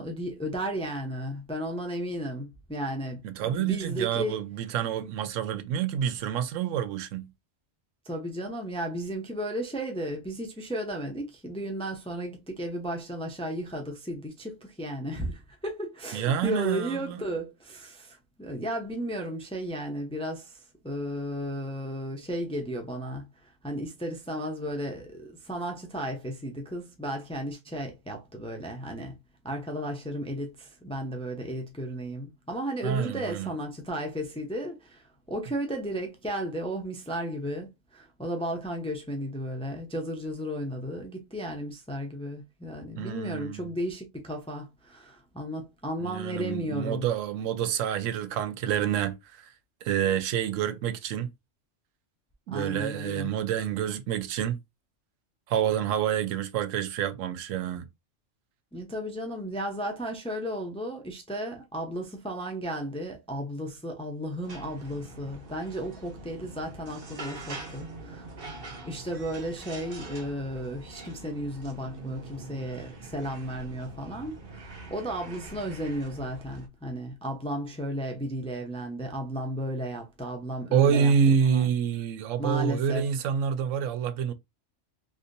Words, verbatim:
öde- öder yani. Ben ondan eminim. Yani E tabii ödeyecek ya, bizdeki bu bir tane o masrafla bitmiyor ki, bir sürü masrafı var bu işin. tabii canım ya bizimki böyle şeydi. Biz hiçbir şey ödemedik. Düğünden sonra gittik evi baştan aşağı yıkadık, sildik, çıktık yani. Bir Yani olayı yoktu. Ya bilmiyorum şey yani biraz eee, şey geliyor bana. Hani ister istemez böyle sanatçı taifesiydi kız. Belki hani şey yaptı böyle hani arkadaşlarım elit ben de böyle elit görüneyim. Ama hani öbürü aynen de aynen. sanatçı taifesiydi. O köyde direkt geldi oh misler gibi. O da Balkan göçmeniydi böyle. Cazır cazır oynadı. Gitti yani misler gibi. Yani bilmiyorum çok Hmm. değişik bir kafa. Anlat, anlam Yani veremiyorum. moda moda sahil kankilerine e, şey görükmek için, böyle Aynen e, öyle. modern gözükmek için havadan havaya girmiş, başka hiçbir şey yapmamış ya. Ya tabii canım ya zaten şöyle oldu işte ablası falan geldi. Ablası Allah'ın ablası. Bence o kokteyli zaten aklına o soktu. İşte böyle şey e, hiç kimsenin yüzüne bakmıyor. Kimseye selam vermiyor falan. O da ablasına özeniyor zaten. Hani ablam şöyle biriyle evlendi. Ablam böyle yaptı. Ablam öyle yaptı falan. Oy abo, öyle Maalesef. insanlar da var ya, Allah beni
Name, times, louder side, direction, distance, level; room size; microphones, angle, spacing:
voice 1, 0.0-4.4 8.1-20.6 20.8-23.2 23.6-29.2 29.4-47.1 52.5-53.3 58.7-68.3 68.8-81.1 81.5-81.7 82.4-83.0, equal, 10° left, 0.4 m, -34 dB
voice 2, 3.2-7.3 16.1-17.2 32.8-33.5 43.0-43.7 46.0-49.4 49.8-51.3 52.5-54.6 55.5-57.9 80.7-84.3, right 8 dB, 90° right, 0.9 m, -27 dB
sound 1, 64.4-76.7, right 2 dB, 50° right, 1.0 m, -44 dB
3.4 x 2.6 x 2.5 m
omnidirectional pair, 1.3 m